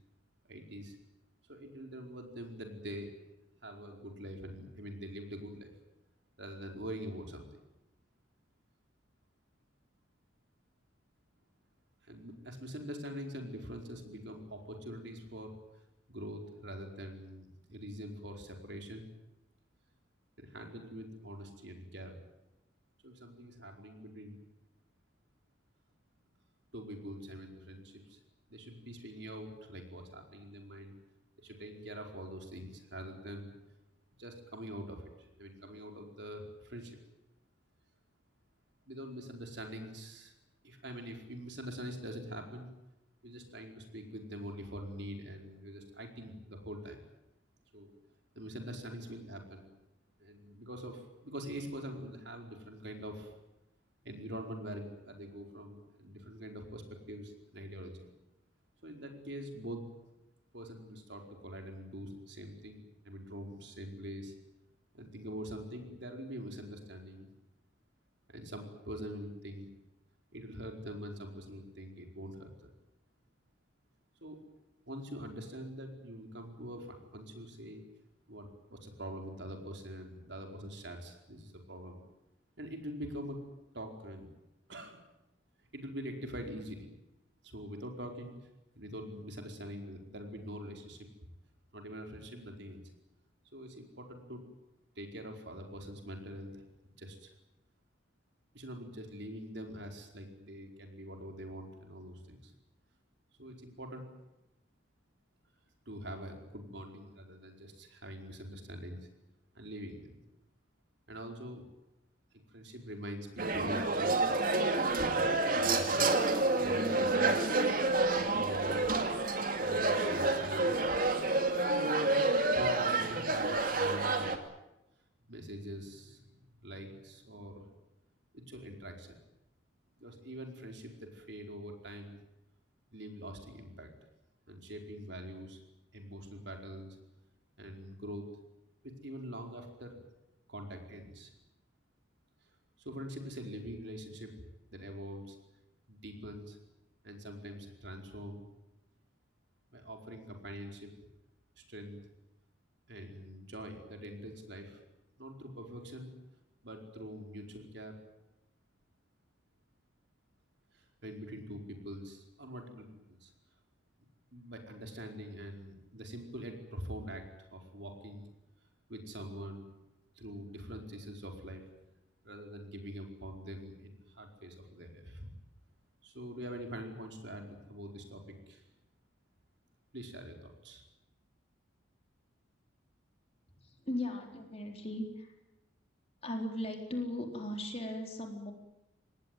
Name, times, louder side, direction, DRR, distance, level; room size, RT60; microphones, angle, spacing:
voice 1, 0.5-1.0 1.5-3.1 3.6-5.7 6.4-7.5 12.0-15.6 16.1-19.1 20.4-22.2 23.0-24.4 26.7-28.2 28.5-30.9 31.4-33.5 34.2-35.1 35.4-37.0 38.9-40.3 40.6-42.7 43.2-47.0 47.7-47.9 48.3-49.7 50.2-53.3 54.0-58.0 58.8-60.0 60.5-64.3 64.9-67.3 68.3-69.7 70.3-72.7 74.2-74.5 74.9-77.9 78.3-82.0 82.6-83.4 83.7-84.3 84.7-85.0 85.7-86.9 87.4-88.3 88.7-91.1 91.7-92.8 93.5-94.4 95.0-96.6 97.0-97.3 98.5-102.5 103.4-104.1 105.9-109.1 109.5-110.2 111.1-111.6 112.5-114.1 115.5-116.1 116.5-117.5 118.1-118.9 119.6-120.9 121.7-122.2 122.5-124.4 125.3-126.3 126.6-127.7 128.3-129.2 130.0-132.2 132.9-133.9 134.5-135.6 135.9-137.0 137.6-138.3 138.8-140.0 140.5-141.3 142.8-144.3 144.7-145.4 145.9-146.6 147.0-148.5 149.7-150.9 151.6-152.0 152.9-154.8 155.2-156.1 156.6-158.0 160.7-163.3 164.3-167.2 167.5-168.3 168.9-169.7 170.1-171.6 172.2-175.3 176.0-178.7 179.9-180.8, equal, 65° right, 4 dB, 4.8 m, -44 dB
sound 1, 113.4-124.4, right 2 dB, 45° right, 2.6 m, -29 dB
voice 2, 183.5-185.3 186.2-188.5, left 1 dB, 30° left, 3 dB, 4.0 m, -38 dB
26.5 x 19.5 x 9.4 m, 0.93 s
head